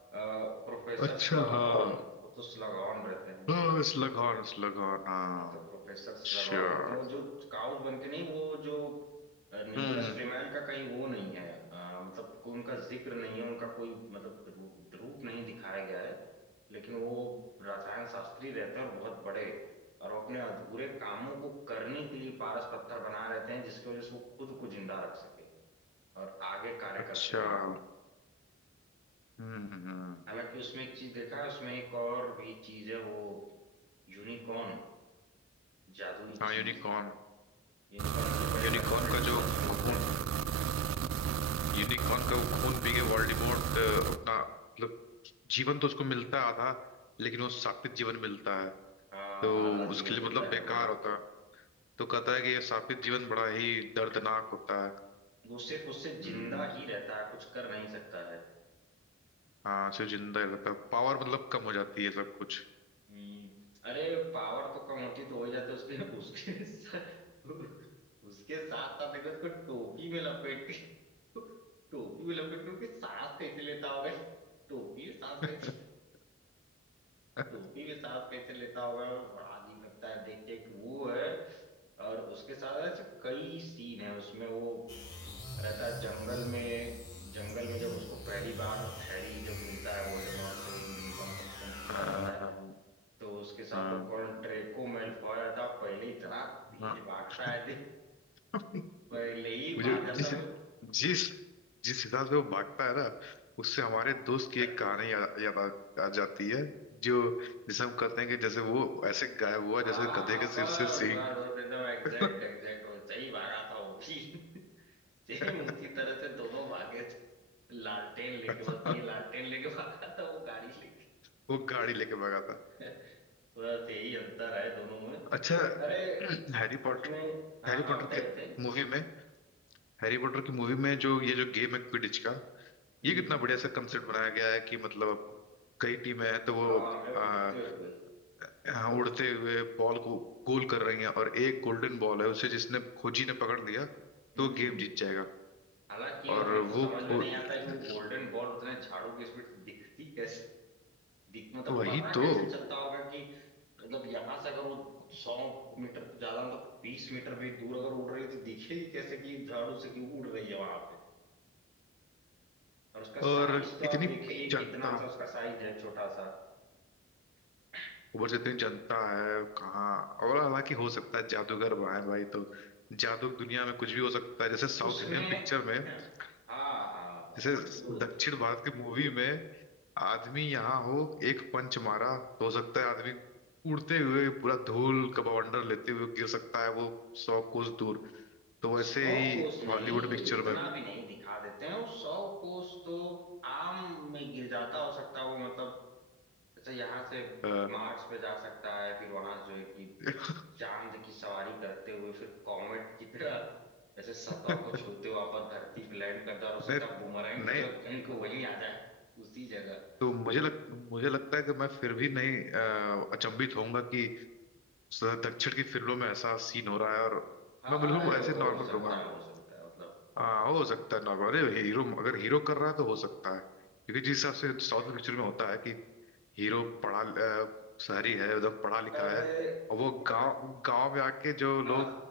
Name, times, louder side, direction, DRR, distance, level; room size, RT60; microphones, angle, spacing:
voice 1, 0.1-2.0 2.4-3.5 5.3-9.0 9.5-16.2 16.7-19.6 20.0-25.5 26.1-27.6 30.3-33.4 34.1-34.8 35.9-36.8 37.9-40.3 49.1-50.9 53.0-53.2 55.4-58.4 63.1-63.5 63.8-67.2 67.4-67.8 68.2-70.8 71.3-71.5 71.9-74.2 74.7-75.7 77.5-81.6 82.0-84.8 85.6-87.0 87.2-92.5 93.2-97.8 99.1-100.5 104.6-104.7 109.8-114.6 115.3-117.1 117.7-120.9 121.8-121.9 122.8-123.1 123.6-125.2 125.8-126.3 126.8-127.3 127.6-128.6 133.0-133.4 136.6-138.0 144.3-144.9 145.9-150.4 151.3-153.5 153.8-161.0 162.9-166.3 167.7-167.9 174.8-175.5 175.8-176.0 176.5-178.1 188.8-195.8 196.6-197.3 197.7-199.9 200.6-203.5 204.0-208.8 209.2-209.8 217.6-219.9 224.7-224.9 228.9-229.6 231.6-231.9, right 2 dB, 65° right, -1 dB, 2.2 m, -40 dB
voice 2, 1.0-2.0 3.5-5.6 6.2-7.0 9.8-10.2 27.1-27.8 29.4-30.2 36.4-37.2 38.6-39.5 39.8-40.0 41.7-44.5 44.8-44.9 45.5-46.8 47.2-48.7 49.4-51.2 52.0-54.9 56.2-56.7 59.6-62.6 75.4-75.7 91.9-92.7 93.7-94.1 96.8-97.1 98.5-98.8 99.8-100.4 100.8-101.3 101.8-111.2 112.0-112.3 115.4-115.5 118.7-119.0 121.5-122.6 125.3-125.8 126.2-127.1 127.7-128.2 128.6-129.1 130.0-132.4 133.0-135.2 135.8-136.8 137.1-137.5 138.6-143.9 144.4-145.3 146.3-147.8 151.7-152.5 163.2-164.1 164.5-165.0 168.1-175.9 176.2-176.3 177.4-179.4 180.0-183.2 183.6-188.0 188.6-190.6 197.4-197.7 200.0-200.4 204.5-204.6 206.7-206.8 207.4-207.7 210.0-214.2 214.9-217.3 217.7-219.0 220.2-223.4 223.9-225.8 226.4-227.5 227.8-229.2 229.7-231.9, left 5 dB, 90° left, 12 dB, 0.6 m, -33 dB
sound 1, 38.0-44.2, right 8 dB, 80° right, 0.3 m, -33 dB
sound 2, 84.9-92.5, left 2 dB, 20° left, 1.9 m, -44 dB
10.5 x 10.5 x 3.7 m, 1.2 s
head